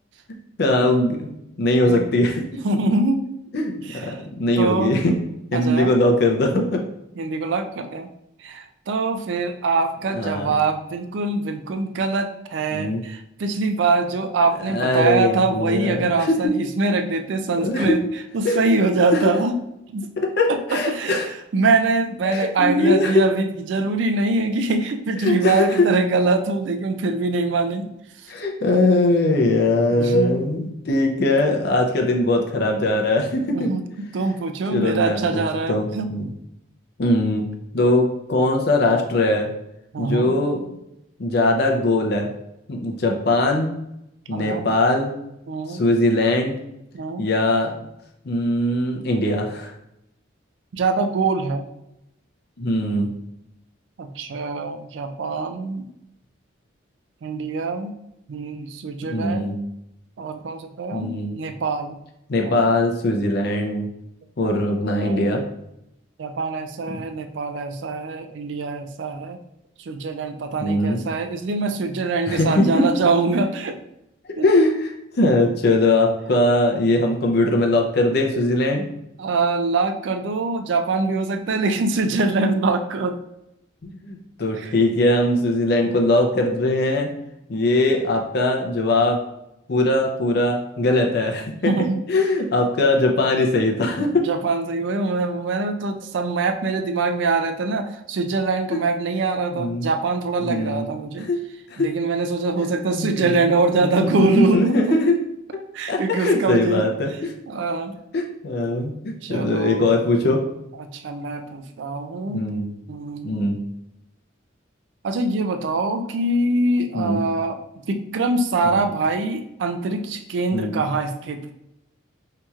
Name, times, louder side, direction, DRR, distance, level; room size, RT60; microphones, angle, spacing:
voice 1, 0.6-1.3 1.6-2.4 3.5-5.1 5.5-6.8 10.1-10.5 12.7-13.0 14.7-16.5 17.6-18.0 18.4-18.6 19.1-19.2 20.2-21.3 22.2-23.2 25.2-25.9 28.3-33.7 34.7-36.3 37.0-37.5 37.7-39.5 40.0-40.6 41.2-42.3 42.7-43.7 44.3-45.1 45.7-46.6 47.2-47.7 48.3-49.7 52.6-53.1 59.1-59.6 60.9-61.4 62.3-63.9 64.4-65.4 66.9-67.0 70.6-71.0 72.3-72.9 74.4-78.8 84.0-87.1 87.5-89.2 89.7-94.2 98.7-98.8 99.5-99.9 100.4-100.9 101.3-101.4 101.7-101.9 103.0-103.5 103.8-105.1 105.9-107.3 108.1-110.4 112.3-112.7 113.2-113.6 116.9-117.2 118.6-118.9 120.5-120.8, left 2 dB, 55° left, 1 dB, 0.5 m, -21 dB
voice 2, 2.6-3.2 3.9-4.0 4.6-4.9 5.5-5.9 7.2-8.1 8.4-18.0 18.3-19.6 19.9-20.1 20.5-27.9 30.0-30.5 33.5-33.8 34.1-36.1 39.9-40.4 44.3-44.7 45.5-45.9 46.9-47.3 50.7-51.6 54.0-55.9 57.2-57.9 58.3-59.5 60.2-61.9 62.4-62.6 64.4-64.6 65.0-65.3 66.2-69.4 69.9-73.8 74.4-74.5 79.2-83.2 84.6-84.7 91.7-92.0 94.3-101.3 101.8-104.8 105.7-106.8 107.5-107.9 109.2-109.9 110.8-112.4 112.9-113.4 115.0-117.6 117.9-121.5, right 3 dB, 65° right, 7 dB, 0.4 m, -23 dB
4.2 x 2.8 x 2.3 m, 0.83 s
head